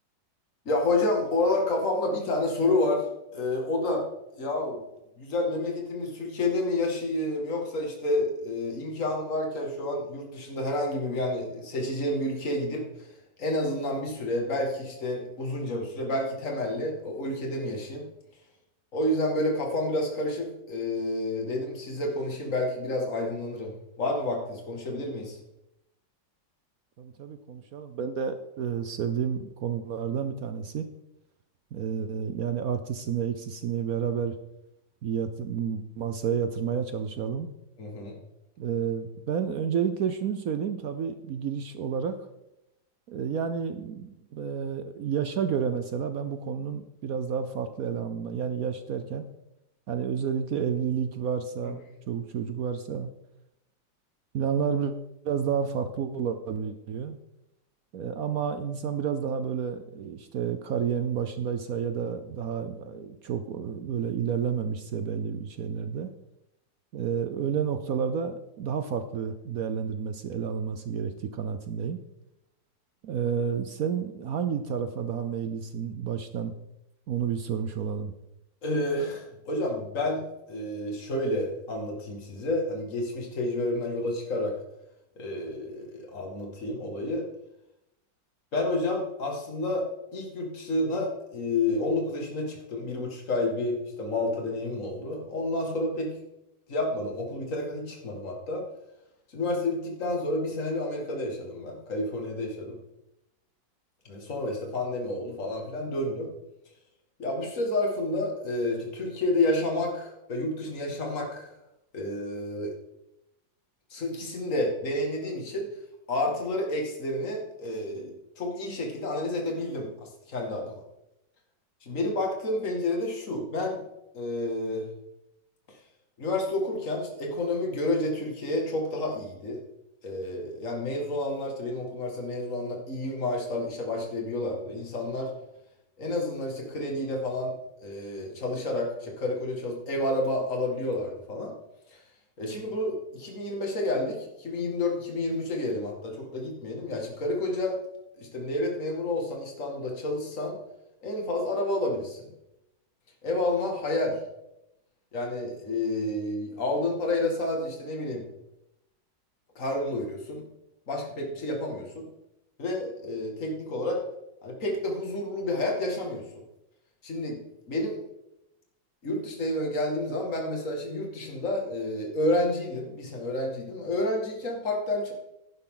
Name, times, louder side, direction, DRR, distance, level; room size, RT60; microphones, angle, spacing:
voice 1, 0.7-3.1 3.3-4.1 4.3-4.8 5.2-13.1 13.4-18.1 18.9-25.4 37.8-38.2 51.6-51.7 78.6-84.5 85.2-87.3 88.5-89.8 90.1-96.2 96.7-98.6 99.3-102.8 104.0-106.3 107.2-111.5 111.9-112.7 113.9-115.7 116.1-120.8 121.8-123.8 124.1-124.9 126.2-129.6 130.0-135.3 136.0-137.5 137.8-141.5 141.9-142.0 142.4-147.8 148.1-150.6 151.0-152.3 153.2-154.2 155.1-158.2 159.6-160.5 160.9-162.1 162.6-164.0 164.4-166.2 167.0-167.4 167.7-168.0 169.0-175.1, left 1 dB, 45° left, 1 dB, 2.5 m, -30 dB
voice 2, 27.0-30.9 31.7-34.4 35.0-37.5 38.6-42.2 43.1-49.3 49.9-51.8 52.1-53.1 54.3-54.9 55.2-57.2 57.9-66.1 66.9-72.0 73.0-76.5 77.1-78.1, right 7 dB, 60° right, 9 dB, 1.0 m, -30 dB
11.0 x 11.0 x 3.9 m, 0.86 s
omnidirectional pair, 2.0 m